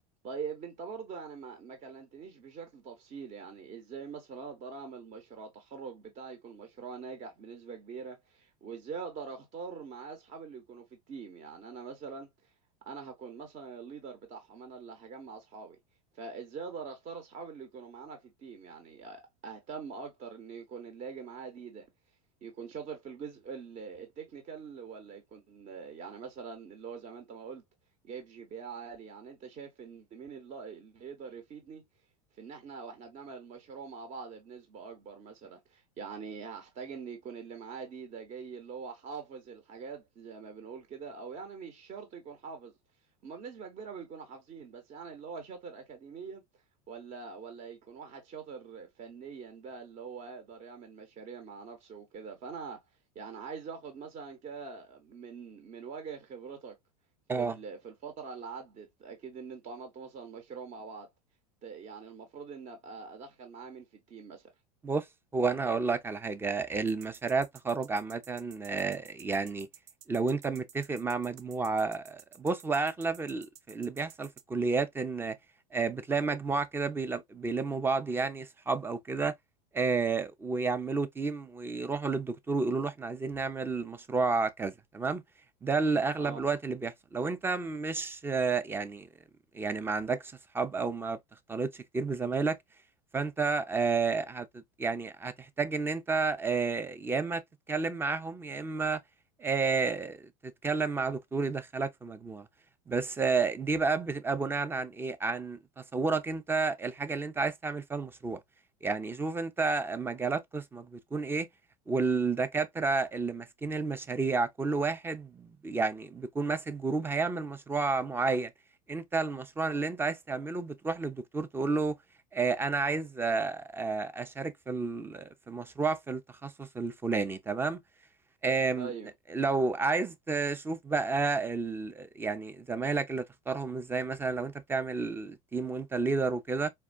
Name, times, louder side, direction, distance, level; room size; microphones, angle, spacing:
voice 1, 0.2-12.3 12.9-15.8 16.1-21.9 22.4-27.6 28.0-31.8 32.4-42.7 43.2-46.4 46.9-52.8 53.1-56.7 57.3-61.1 61.6-64.5 86.2-86.4 128.8-129.1, right 5 dB, 40° right, 1.0 m, -44 dB
voice 2, 65.3-69.7 70.1-75.4 75.7-79.3 79.7-85.2 85.6-89.1 89.5-91.2 91.5-92.6 93.1-97.4 97.7-99.0 99.4-102.5 102.9-108.4 108.8-111.5 111.9-118.5 118.9-121.9 122.3-127.8 128.4-128.9 129.3-136.7, right 4 dB, 10° right, 0.5 m, -31 dB
sound 1, 66.9-74.4, right 8 dB, 70° right, 0.8 m, -53 dB
4.4 x 2.3 x 2.3 m
supercardioid pair, 110°, 20 cm